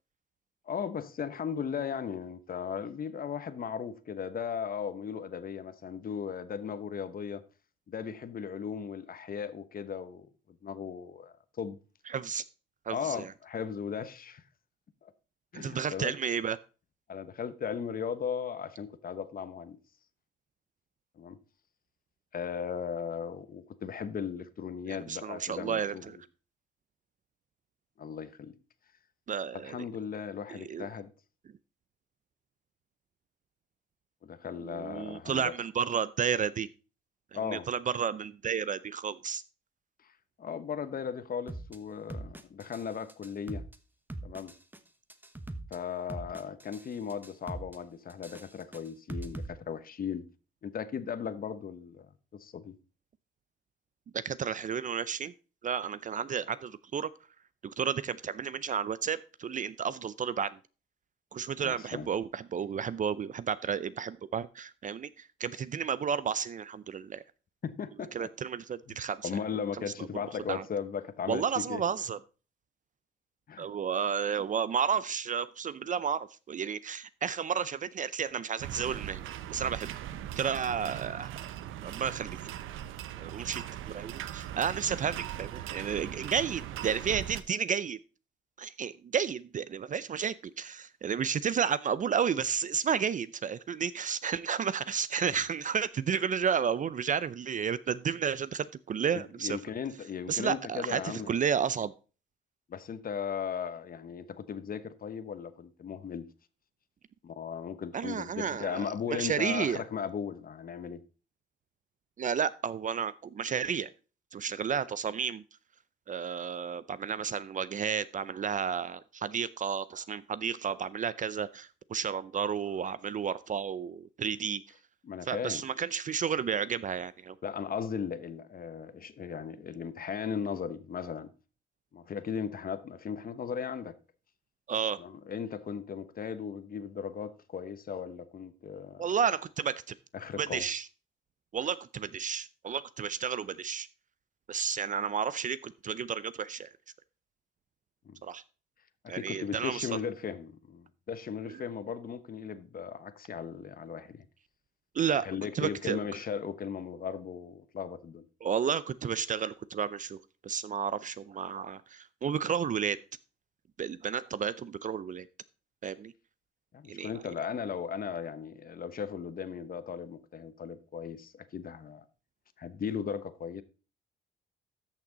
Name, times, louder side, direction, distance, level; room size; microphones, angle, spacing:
voice 1, 0.7-7.4 7.9-10.3 10.6-11.8 12.9-14.4 15.0-15.1 15.5-16.2 17.1-19.8 21.2-21.4 22.3-26.1 28.0-28.5 29.5-31.1 34.2-35.5 37.3-37.7 40.4-43.7 44.2-44.5 45.7-50.2 50.6-52.1 52.3-52.8 61.6-62.1 67.6-68.3 68.9-69.0 69.2-71.8 73.5-73.7 99.1-101.4 102.7-106.3 107.2-111.0 125.0-125.7 127.4-131.3 131.9-134.0 135.0-139.1 140.1-140.6 148.1-148.2 149.0-154.2 155.2-158.2 166.7-172.0 172.6-173.6, left 7 dB, 45° left, 1.0 m, -37 dB
voice 2, 12.1-12.4 12.9-13.3 15.5-16.6 24.9-26.2 29.3-29.9 30.5-30.9 34.6-36.7 37.3-39.4 54.1-55.3 55.6-57.1 57.8-60.6 61.3-67.2 68.1-69.3 70.5-70.6 71.3-72.2 73.6-79.2 79.5-79.9 80.4-81.3 81.8-82.4 83.2-83.6 83.9-88.0 88.6-99.6 100.3-101.9 107.9-109.8 112.2-113.9 114.3-115.4 116.1-124.6 125.2-127.4 134.7-135.0 139.0-139.9 140.4-140.9 141.5-143.9 144.5-146.7 148.2-148.4 149.1-149.9 151.5-151.6 154.9-155.3 155.5-156.0 158.4-160.2 160.4-163.0 163.8-165.3 165.8-166.1 166.9-167.1, right 7 dB, 40° right, 0.5 m, -32 dB
sound 1, 41.5-41.8 42.1-42.8 43.1-43.8 44.1-44.8 45.1-45.8 46.1-46.8 47.1-47.8 48.1-49.5, right 2 dB, 10° right, 1.0 m, -40 dB
sound 2, 78.6-87.4, right 12 dB, 85° right, 0.7 m, -40 dB
13.0 x 6.0 x 3.9 m
cardioid pair, 90°, 20 cm